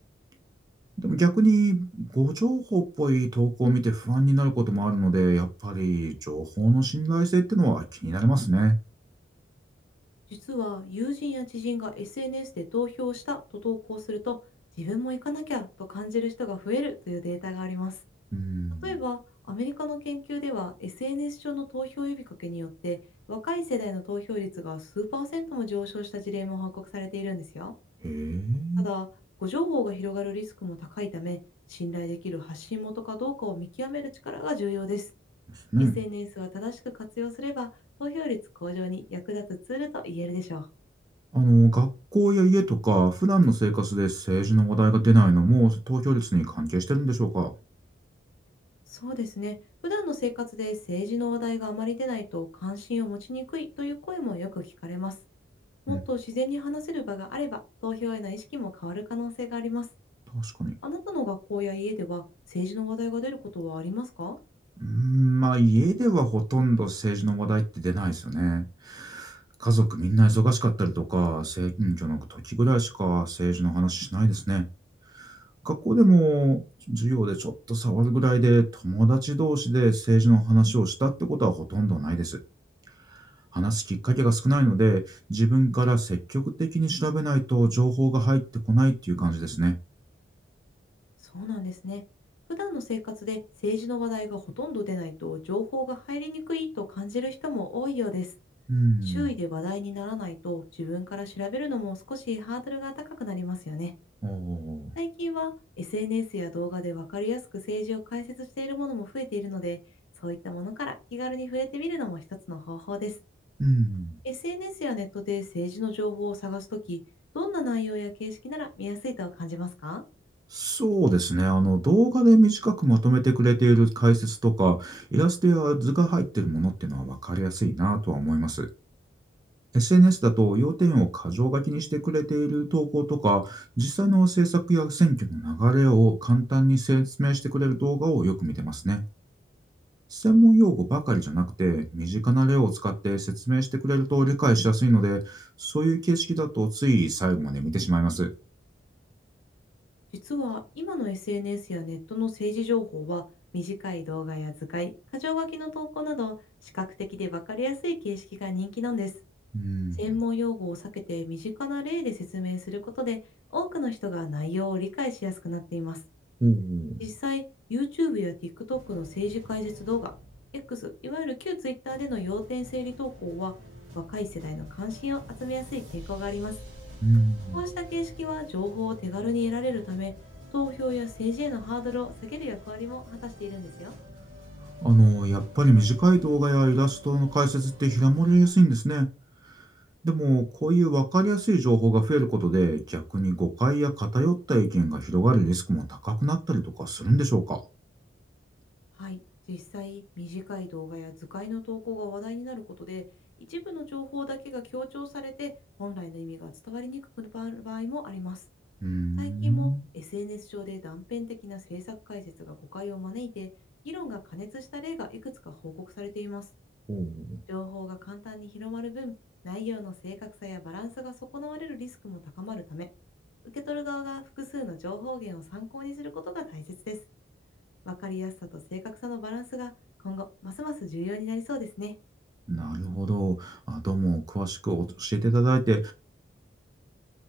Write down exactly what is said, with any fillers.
でも逆に、誤情報っぽい投稿を見て不安になることもあるので、やっぱり情報の信頼性ってのは気になりますね。実は友人や知人が エスエヌエス で投票したと投稿すると、自分も行かなきゃと感じる人が増えるというデータがあります。うーん。例えばアメリカの研究では エスエヌエス 上の投票呼びかけによって若い世代の投票率が数パーセントも上昇した事例も報告されているんですよ。へえ。ただ、誤情報が広がるリスクも高いため、信頼できる発信元かどうかを見極める力が重要です。ですね。エスエヌエス は正しく活用すれば、投票率向上に役立つツールと言えるでしょう。あの、学校や家とか、普段の生活で政治の話題が出ないのも投票率に関係してるんでしょうか？そうですね。普段の生活で政治の話題があまり出ないと関心を持ちにくいという声もよく聞かれます。もっね、と自然に話せる場があれば、投票への意識も変わる可能性があります。確かに。あなたの学校や家では政治の話題が出ることはありますか？うーん、まあ家ではほとんど政治の話題って出ないですよね。家族みんな忙しかったりとか、選挙の時ぐらいしか政治の話しないですね。学校でも授業でちょっと触るぐらいで友達同士で政治の話をしたってことはほとんどないです。話すきっかけが少ないので、自分から積極的に調べないと情報が入ってこないっていう感じですね。そうなんですね。普段の生活で政治の話題がほとんど出ないと情報が入りにくいと感じる人も多いようです。う周ん。囲で話題にならないと自分から調べるのも少しハードルが高くなりますよね。おー。最近は エスエヌエス や動画で分かりやすく政治を解説しているものも増えているので、そういったものから気軽に触れてみるのも一つの方法です。うん。エスエヌエス やネットで政治の情報を探すとき、どんな内容や形式なら見やすいと感じますか？そうですね。あの、動画で短くまとめてくれている解説とか、イラストや図が入っているものっていうのは分かりやすいなとは思います。エスエヌエス だと要点を箇条書きにしてくれている投稿とか、実際の政策や選挙の流れを簡単に説明してくれる動画をよく見てますね。専門用語ばかりじゃなくて、身近な例を使って説明してくれると理解しやすいので、そういう形式だとつい最後まで見てしまいます。実は今の エスエヌエス やネットの政治情報は、短い動画や図解、箇条書きの投稿など視覚的で分かりやすい形式が人気なんです。うん。専門用語を避けて身近な例で説明することで、多くの人が内容を理解しやすくなっています。お実ー。際、YouTube や TikTok の政治解説動画、X、いわゆる旧 Twitter での要点整理投稿は、若い世代の関心を集めやすい傾向があります。うん。こうした形式は情報を手軽に得られるため、投票や政治へのハードルを下げる役割も果たしているんですよ。あの、やっぱり短い動画やイラストの解説って広まりやすいんですね。でも、こういう分かりやすい情報が増えることで、逆に誤解や偏った意見が広がるリスクも高くなったりとかするんでしょうか？はい、実際、短い動画や図解の投稿が話題になることで、一部の情報だけが強調されて、本来の意味が伝わりにくくなる場合もあります。うー最近も ん。エスエヌエス 上で断片的な政策解説が誤解を招いて、議論が過熱した例がいくつか報告されています。おう。情報が簡単に広まる分、内容の正確さやバランスが損なわれるリスクも高まるため、受け取る側が複数の情報源を参考にすることが大切です。わかりやすさと正確さのバランスが今後ますます重要になりそうですね。なるほど。あ、どうも詳しく教えていただいて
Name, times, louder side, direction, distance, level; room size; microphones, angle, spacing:
voice 1, 1.0-8.8 18.3-18.9 28.0-28.9 35.7-36.0 41.3-47.5 55.9-56.0 60.3-60.7 64.8-74.7 75.1-75.4 75.6-76.6 76.9-82.4 83.1-83.2 83.5-88.4 88.7-89.8 98.7-99.3 104.2-104.9 113.6-114.2 120.5-128.7 129.7-139.0 140.1-148.3 159.5-160.0 166.4-167.0 177.0-177.6 184.8-189.1 189.4-189.5 190.0-197.6 208.8-209.8 216.9-217.4 232.5-235.9, right 2 dB, 20° right, 0.3 m, -23 dB
voice 2, 10.5-14.4 14.8-17.9 18.8-19.2 19.5-23.0 23.3-27.7 28.8-29.1 29.4-31.4 31.7-35.0 36.0-36.8 37.2-37.7 38.0-39.4 39.7-40.7 48.9-49.6 49.8-55.1 55.9-57.6 57.8-59.9 60.8-62.2 62.5-64.4 91.3-92.0 92.5-98.3 99.0-102.9 103.2-103.9 105.0-105.5 105.8-107.4 107.7-109.8 110.2-113.1 114.2-117.0 117.3-120.0 150.2-153.2 153.5-156.3 156.7-159.1 160.0-163.2 163.5-166.0 167.0-167.4 167.7-170.1 170.7-173.5 174.0-176.5 177.5-180.1 180.5-183.9 199.0-199.2 199.5-203.0 203.5-205.5 205.8-208.4 209.2-211.8 212.1-213.5 213.8-215.2 215.5-216.4 217.5-219.1 219.4-222.9 223.7-227.0 227.9-228.3 228.7-229.7 230.0-231.9, left 3 dB, 85° left, 0.6 m, -32 dB
sound 1, 168.7-171.5 171.9-188.5, equal, 90° right, 1.2 m, -46 dB
2.8 x 2.7 x 2.6 m
head